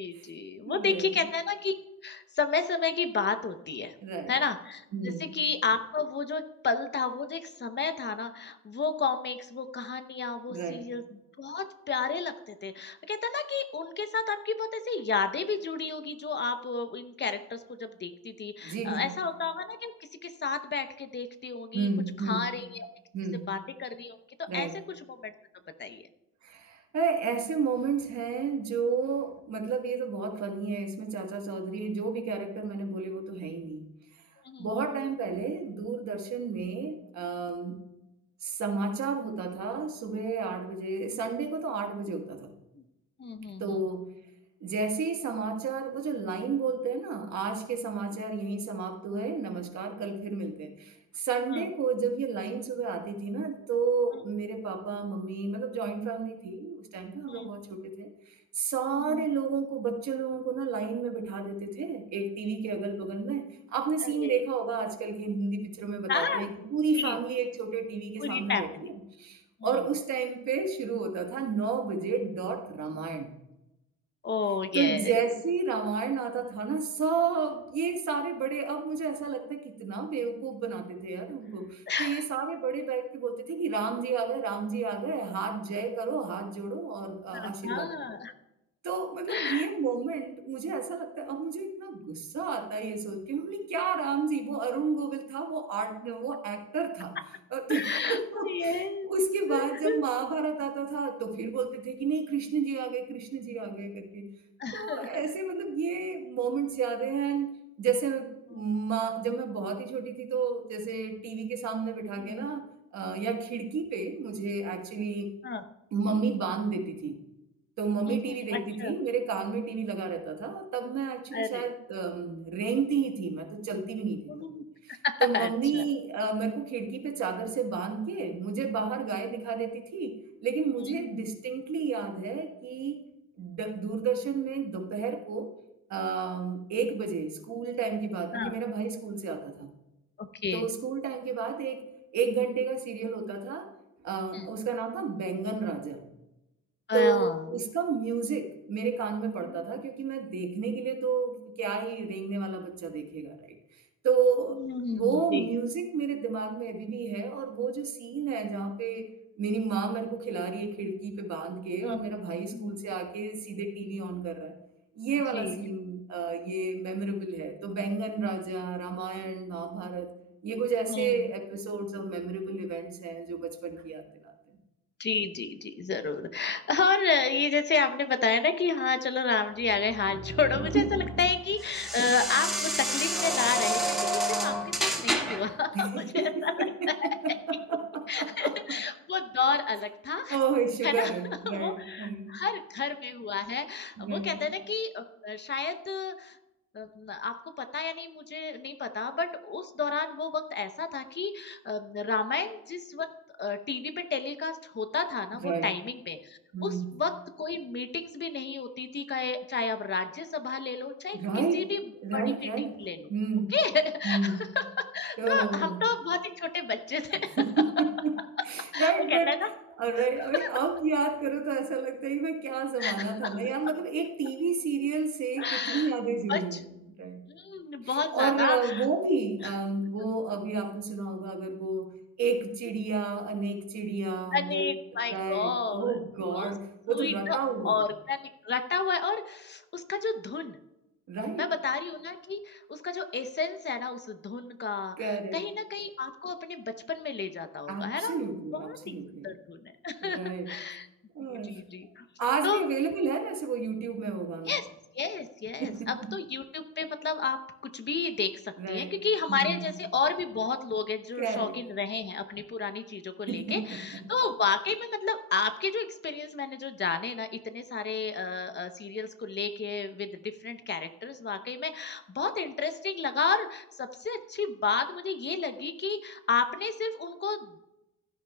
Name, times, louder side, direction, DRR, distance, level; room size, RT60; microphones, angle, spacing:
voice 1, 0.0-1.7 2.0-3.9 4.3-11.0 11.4-12.3 12.6-19.9 20.2-21.9 22.3-22.9 23.5-24.7 25.2-25.3 25.8-26.0 34.4-34.8 42.7-42.8 43.2-43.7 51.5-51.7 57.3-57.6 58.9-59.2 64.0-64.4 66.1-66.5 66.9-67.2 68.2-68.9 74.2-75.1 81.9-82.2 87.3-88.3 89.3-89.7 91.2-91.3 97.7-99.1 99.5-100.0 104.6-105.3 108.5-108.6 112.2-112.5 115.4-115.6 118.1-118.9 121.3-121.7 124.3-124.6 124.9-125.8 130.8-131.2 138.3-138.5 140.2-140.7 144.3-144.5 146.9-147.4 149.4-149.6 154.6-155.5 161.8-162.1 162.5-162.8 165.3-165.6 170.9-171.1 175.0-186.5 187.0-187.3 188.1-190.4 190.8-191.1 191.5-196.4 196.7-203.1 203.4-207.1 207.4-211.2 211.5-211.8 212.1-212.5 212.8-213.1 213.5-217.4 218.7-219.5 220.4-220.5 222.8-223.3 225.4-225.9 226.3-226.4 227.3-228.8 234.3-236.0 236.3-236.5 236.9-237.4 237.6-240.6 241.4-245.0 245.3-248.2 248.5-249.0 249.2-249.6 249.8-250.9 251.3-252.0 252.4-252.6 254.5-254.6 254.9-257.4 257.7-277.6, left 5 dB, 35° left, 10 dB, 0.8 m, -31 dB
voice 2, 0.6-1.1 4.0-4.3 4.9-5.3 10.5-10.9 18.6-19.2 21.7-22.5 23.1-23.5 24.5-24.8 26.4-33.8 34.6-37.8 38.4-42.5 43.6-44.1 44.6-68.9 69.2-73.3 74.7-87.9 88.8-97.2 97.5-98.8 99.1-104.3 104.7-107.5 107.8-112.6 112.9-115.3 115.9-117.2 117.8-124.3 124.8-133.0 133.4-135.5 135.9-139.7 140.5-141.8 142.1-143.7 144.0-146.0 146.9-153.5 154.0-154.6 154.9-159.1 159.4-164.5 164.9-170.1 170.4-174.3 180.7-181.1 185.7-188.5 190.3-192.3 194.0-194.4 205.4-205.7 206.5-207.0 211.1-211.7 212.0-212.8 213.1-213.5 214.0-214.4 215.2-215.8 217.4-218.1 218.4-219.3 219.8-226.7 227.0-227.3 227.8-234.7 235.0-237.8 241.1-241.5 245.0-245.5 247.7-249.4 250.0-250.5 251.1-251.6 252.2-254.5 255.6-256.1 258.6-259.0 259.3-259.7 261.2-261.6 263.3-264.1, right 5 dB, 65° right, 4 dB, 1.6 m, -31 dB
sound 1, 179.7-185.5, right 1 dB, ahead, 1.9 m, -31 dB
16.0 x 10.5 x 2.3 m, 0.89 s
cardioid pair, 90°, 30 cm